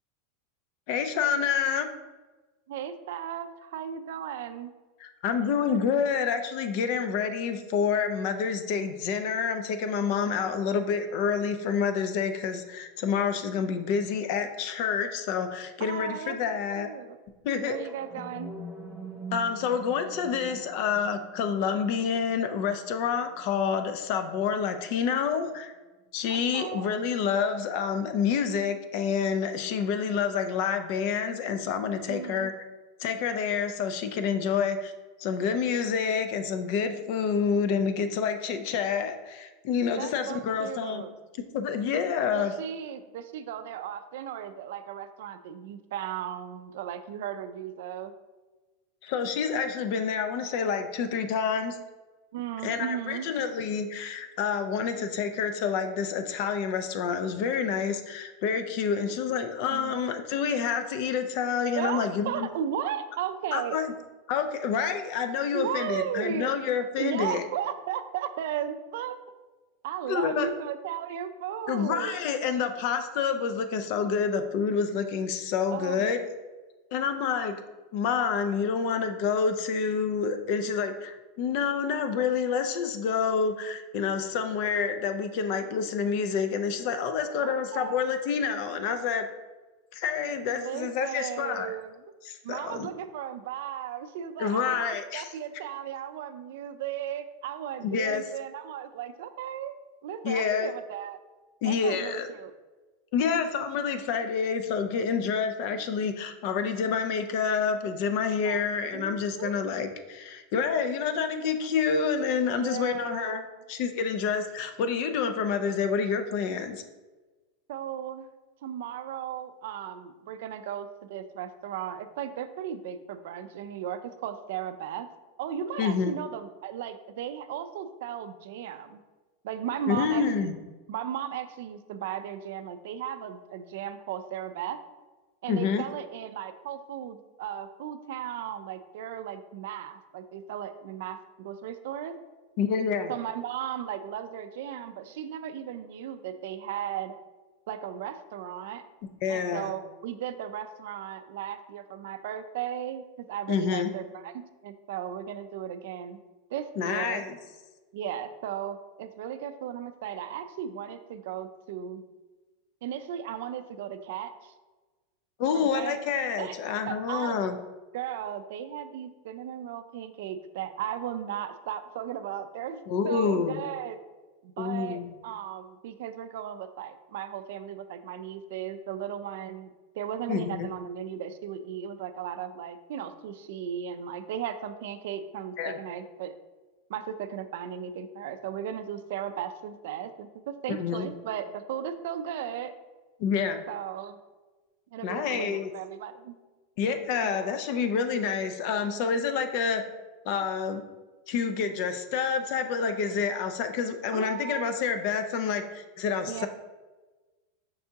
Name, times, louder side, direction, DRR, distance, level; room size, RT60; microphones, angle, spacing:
voice 1, 0.9-1.9 5.0-16.9 17.4-17.8 19.3-25.7 26.1-32.5 33.0-34.9 35.2-41.0 41.5-42.5 49.0-51.8 52.6-62.5 63.5-63.9 64.3-67.5 70.1-70.5 71.7-76.2 76.9-77.6 77.9-89.3 89.9-91.7 92.2-92.9 94.4-95.3 97.8-98.2 100.2-100.7 101.6-102.3 103.1-116.8 125.8-126.2 129.9-130.5 135.5-135.8 142.6-143.1 149.2-149.7 153.5-153.9 156.8-157.4 165.4-167.6 172.9-173.6 174.6-175.1 180.3-180.7 185.6-185.8 190.7-191.1 193.2-193.6 195.0-195.7 196.8-199.8 200.3-200.8 201.3-206.5, left 6 dB, 55° left, 9 dB, 0.4 m, -28 dB
voice 2, 2.7-4.7 15.8-17.2 17.6-18.5 26.3-27.1 32.1-32.5 39.9-41.1 42.3-48.1 52.3-53.3 59.7-60.1 61.7-63.8 65.5-66.5 67.0-69.2 69.8-72.2 75.7-76.1 87.4-88.0 90.5-91.9 92.4-99.7 100.0-101.2 101.6-102.5 108.4-108.6 108.9-109.5 112.5-113.6 117.7-118.3 118.6-125.1 125.4-129.0 129.4-130.5 130.9-134.8 135.4-142.1 143.1-147.1 147.7-148.8 149.3-154.3 154.6-156.2 156.5-157.2 157.9-162.0 162.8-164.5 165.5-166.0 166.4-166.6 166.9-167.4 167.9-174.0 174.4-186.3 186.9-192.7 193.7-194.2 194.9-196.4 197.2-197.5 204.1-204.7 206.2-206.5, right 9 dB, 75° right, 10 dB, 0.3 m, -36 dB
sound 1, 17.5-25.6, right 3 dB, 10° left, 0.6 m, -45 dB
5.3 x 3.4 x 2.7 m, 1.2 s
supercardioid pair, 155°, 0 cm